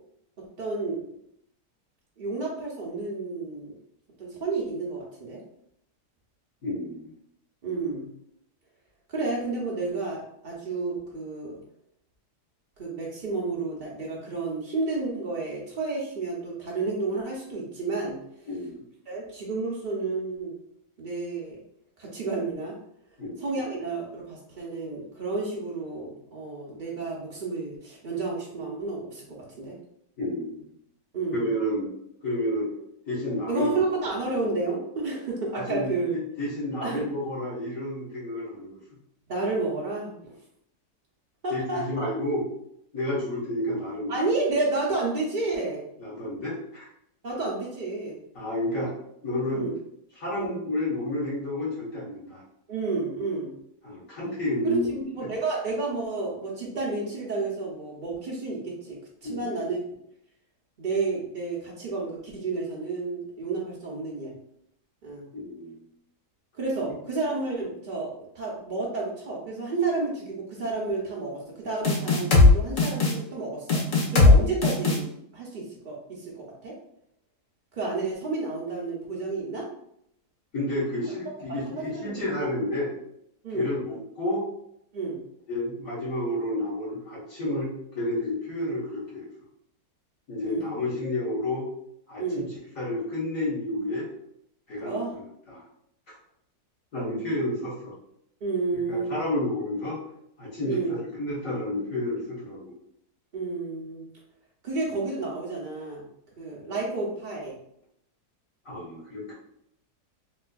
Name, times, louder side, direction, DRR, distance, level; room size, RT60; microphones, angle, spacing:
voice 1, 0.4-1.0 2.2-3.8 4.2-5.4 7.6-8.1 9.1-11.6 12.8-18.2 19.1-20.6 21.0-21.6 22.0-22.7 23.4-29.7 31.1-31.4 33.5-36.2 36.8-37.0 39.3-40.3 41.4-42.1 44.1-45.8 47.2-48.2 49.5-49.7 50.3-50.6 52.7-53.5 54.6-59.8 60.8-64.3 65.0-65.3 66.5-75.1 75.3-76.7 77.7-79.7 81.6-82.2 83.4-83.7 84.9-85.2 90.4-90.7 92.2-92.4 94.9-95.1 98.4-99.2 100.6-101.0 103.3-104.1 104.6-106.1 106.4-107.5, right 3 dB, 70° right, -4 dB, 0.4 m, -31 dB
voice 2, 6.6-7.1 18.5-18.8 23.2-23.4 30.2-30.6 31.3-31.9 32.2-32.7 33.1-34.0 35.5-38.8 41.5-42.4 42.9-44.2 46.0-46.9 48.3-48.9 49.2-49.7 50.1-52.4 53.8-54.9 59.2-59.5 65.3-65.8 80.5-82.9 83.5-84.4 85.5-89.3 90.3-91.7 92.1-94.1 94.7-95.0 95.5-95.6 96.1-96.2 96.9-97.9 98.7-100.0 100.4-102.7 108.6-109.3, left 1 dB, 55° left, -8 dB, 1.5 m, -30 dB
sound 1, 71.8-72.5 72.8-73.1 73.7-74.3 74.6-75.0, left 3 dB, 70° left, 0.4 m, -17 dB
4.0 x 2.5 x 2.3 m, 0.74 s
omnidirectional pair, 1.7 m